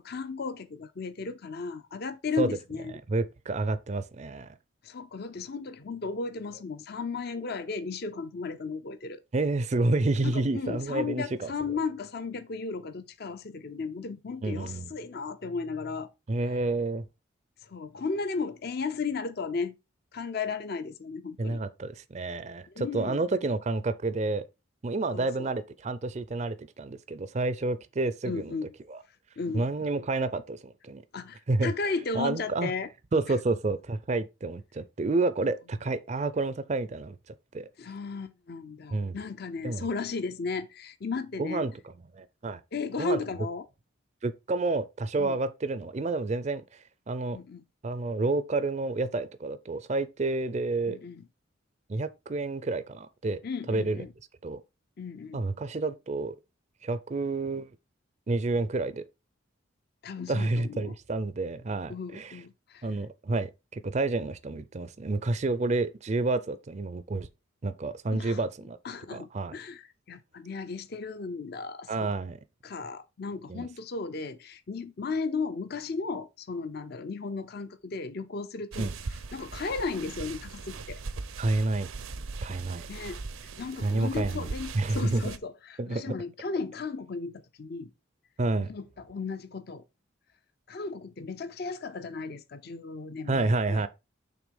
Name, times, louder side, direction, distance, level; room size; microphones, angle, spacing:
voice 1, 0.0-2.9 4.8-9.2 10.2-16.1 17.6-19.8 20.1-21.6 22.7-23.2 25.1-25.5 28.2-28.7 29.4-29.7 31.1-32.9 33.3-33.4 37.8-41.7 42.7-43.6 45.2-45.4 47.3-47.6 50.9-51.3 53.4-54.1 55.0-55.4 60.0-60.9 61.9-62.9 68.1-68.4 68.8-72.1 72.6-81.0 82.9-83.2 83.6-87.9 88.6-89.8 90.7-93.9, left 4 dB, 50° left, 0.5 m, -35 dB
voice 2, 2.9-4.5 9.3-11.5 14.4-14.9 16.3-17.0 21.4-24.4 24.8-28.5 28.9-29.0 29.5-31.0 31.5-31.7 32.1-32.7 33.1-37.7 38.9-39.2 39.6-39.9 41.4-41.7 42.1-42.6 43.0-43.2 44.2-47.4 47.8-51.0 51.9-53.4 53.7-54.0 54.4-54.6 55.3-56.4 56.8-57.7 58.3-59.0 60.3-62.4 62.8-67.3 67.6-68.8 69.1-69.6 71.9-72.4 73.5-73.7 78.8-79.0 81.4-81.9 82.4-82.9 83.8-84.5 84.7-85.2 85.8-86.1 88.4-88.7 93.3-93.9, right 3 dB, 35° right, 0.4 m, -29 dB
sound 1, 78.7-85.4, right 4 dB, 85° right, 0.7 m, -40 dB
6.1 x 3.7 x 5.3 m
head